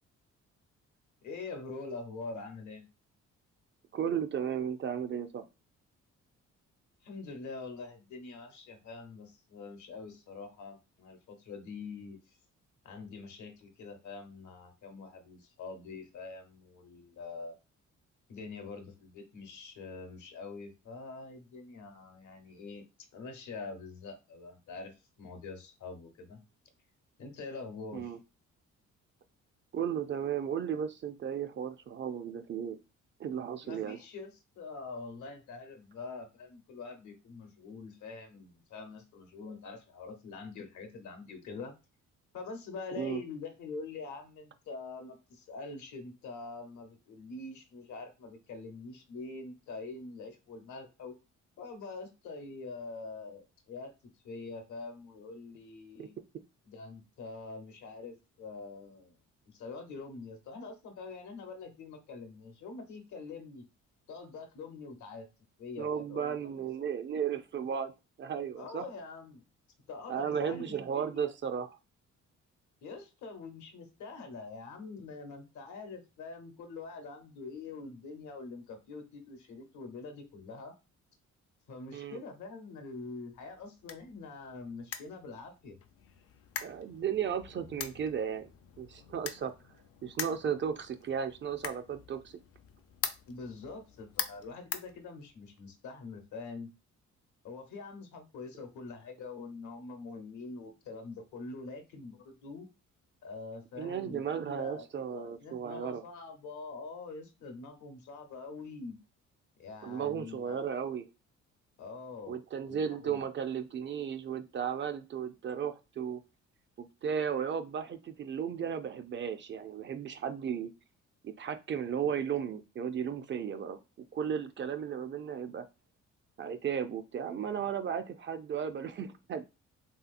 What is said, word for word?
ايه يا برو، الاخبار عامل ايه؟ كله تمام، انت عامل ايه؟ صح. الحمد لله والله، الدنيا ماشيه فاهم، بس مش قوي الصراحه. انا الفتره دي عندي مشاكل كده فاهم، مع كام واحد من صحابي فاهم، والدنيا برضه في البيت مش مش قوي، فالدنيا يعني ايه ماشيه بالزق بقى، انت عارف مواضيع الصحاب وكده. انت ايه الاخبار؟ مم. كله تمام. قول لي بس، انت ايه حوار صحابك ده؟ في ايه؟ ايه اللي حاصل ما يعني؟ فيش يا اسطى، والله انت عارف بقى فاهم، كل واحد بيكون مشغول فاهم فاهم، ناس مشغول، انت عارف الحوارات اللي عندي والحاجات اللي عندي وكده. فبس بقى الاقي مم. اللي داخل يقول لي يا عم انت ما بتسألش، انت ما بتقوليش، مش عارف ما بتكلمنيش ليه، انت ايه العيش والملح و- فبقى يا اسطى ي- يقتت فيا فاهم، ويقول لي ده انت مش عارف آه، مش هيقعد يلومني يا اسطى، احنا اصلا فاهم يعني، احنا بقالنا كتير ما اتكلمناش، يوم ما تيجي تكلمني تقعد بقى تلومني وتعاتب فيا نقعد فاهم، اقول بقى له طب يا ن- اسطى. ن- نقرف في بعض. ايوه اه صح. يا عم، طب اه انا طب ما بحبش افهمني الحوار ده طيب. الصراحه. يا اسطى ومش مستاهلة يا عم، ما انت عارف فاهم كل واحد عنده ايه، والدنيا واللي مكفيه وتيتو وشريته والليلة دي كلها. فمش مم. كده فاهم، الحياة اصلا احنا ماشيينها بالعافية. الدنيا ابسط من كده يعني، مش ناقصه. مش ناقصه توكسيك يعني، مش ناقصه علاقات توكسيك. بالظبط، فالواحد كده كده مش مش مستحمل فاهم. هو في عنده صحاب كويسة وكل حاجة، وإن هم مهمين والكلام ده كله، لكن برضو آه في ناس فاهم دماغها يا بتيجي اسطى كده في ناس دماغها صغيره. صعبة، اه يا اسطى دماغهم صعبة أوي دماغهم يعني. صغيره قوي. اه وانت نزلت وما دماغهم. كلمتنيش، وانت عملت وانت رحت و... وبتاع، ويقعد بقى حتة اللوم دي. انا ما بحبهاش يعني، ما بحبش حد ي- يتحكم اللي هو يلومني، يقعد يلوم فيا بقى، وكل الكلام اللي ما بيننا يبقى عتاب وبتاع. اما انا ولا بعاتب حد ولا بلوم حد.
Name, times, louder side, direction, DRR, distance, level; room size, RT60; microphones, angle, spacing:
voice 1, 1.2-2.8 7.0-12.4 12.8-17.6 18.3-22.8 23.1-26.4 27.2-28.2 33.6-41.7 42.3-51.1 51.6-53.9 54.2-56.2 56.7-59.2 59.4-63.6 64.1-65.3 65.6-66.3 68.5-69.4 69.9-71.3 72.8-80.7 81.7-85.8 93.3-96.7 97.4-102.7 103.2-109.0 109.6-110.7 111.8-112.4 112.7-113.2, left 4 dB, 75° left, 6 dB, 0.9 m, -45 dB
voice 2, 3.9-5.5 27.9-28.2 29.7-32.8 33.2-34.0 42.9-43.2 56.0-56.1 65.8-67.9 68.2-68.9 70.1-71.7 81.9-82.2 86.6-88.5 88.8-89.5 90.0-92.4 103.8-106.0 109.8-111.0 112.3-116.2 116.8-120.7 121.2-123.8 124.1-125.7 126.4-129.4, right 8 dB, 40° right, 9 dB, 0.4 m, -35 dB
sound 1, 83.3-95.6, left 8 dB, 50° left, 0.5 m, -44 dB
3.1 x 2.7 x 2.4 m, 0.28 s
cardioid pair, 90°, 30 cm